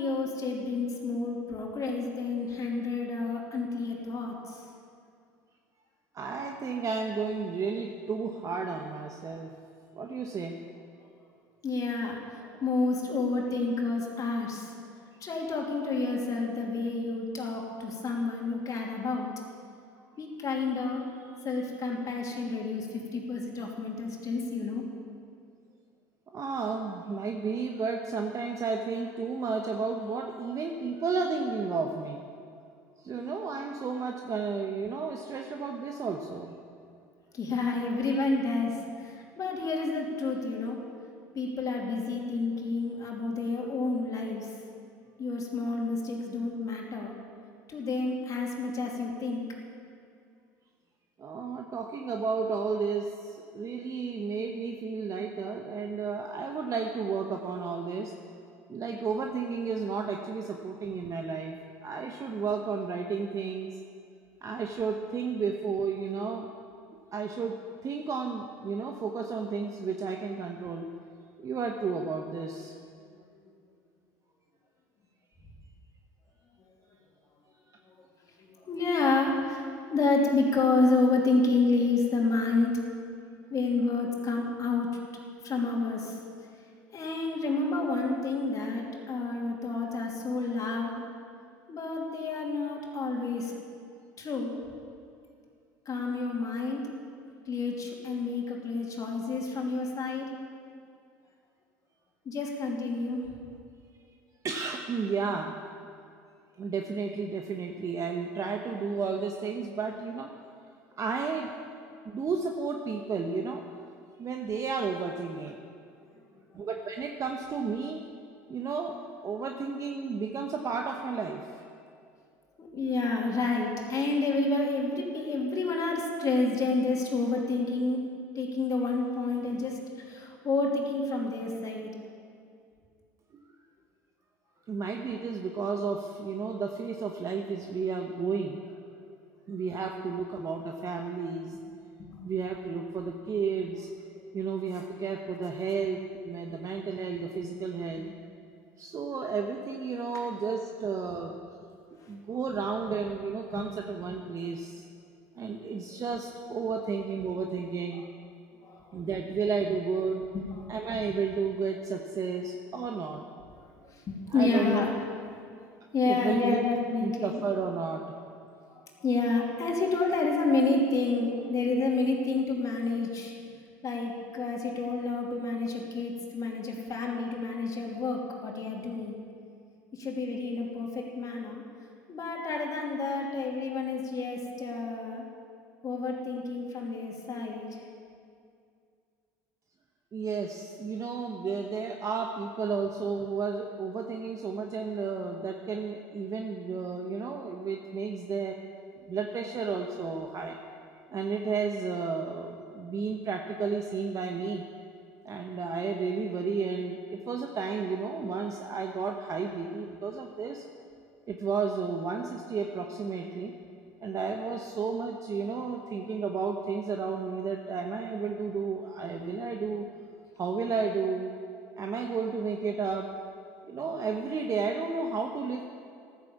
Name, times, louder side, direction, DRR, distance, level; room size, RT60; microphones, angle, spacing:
voice 1, 0.0-4.7 11.6-14.7 15.2-19.3 20.2-21.0 21.4-24.8 37.3-40.8 41.3-44.5 45.2-47.1 47.7-49.4 73.3-73.4 78.5-82.7 83.5-84.9 85.4-86.2 86.9-91.0 91.7-93.5 94.2-94.5 95.8-96.8 97.5-100.3 102.2-103.2 116.0-116.1 122.6-128.0 128.3-131.9 142.1-142.3 152.0-152.1 153.5-153.6 155.6-155.7 157.9-158.0 158.6-159.0 160.3-160.5 160.9-161.0 163.8-164.9 165.9-167.4 168.7-173.3 173.8-179.2 179.9-181.6 182.1-185.2 185.8-187.8, left 3 dB, 40° left, 0 dB, 2.9 m, -30 dB
voice 2, 6.1-9.5 9.9-10.6 26.3-32.2 33.0-36.5 51.2-58.1 58.7-61.5 61.8-63.8 64.4-66.5 67.1-70.8 71.4-72.7 104.4-105.6 106.6-110.3 111.0-111.5 112.0-113.6 114.2-115.6 116.5-118.0 118.5-119.0 119.2-121.6 134.7-138.6 139.5-141.5 142.2-143.9 144.3-148.1 148.8-151.3 152.1-154.8 155.4-158.0 158.9-160.2 160.7-163.2 164.3-164.9 166.1-166.6 167.0-168.0 190.1-198.6 199.1-200.6 201.1-204.6 205.2-210.6 211.3-213.5 214.0-219.9 220.4-221.3 221.8-223.1 223.6-225.7, right 5 dB, 40° right, 3 dB, 1.1 m, -32 dB
13.0 x 9.6 x 7.2 m, 2.3 s
hypercardioid pair, 80°, 9 cm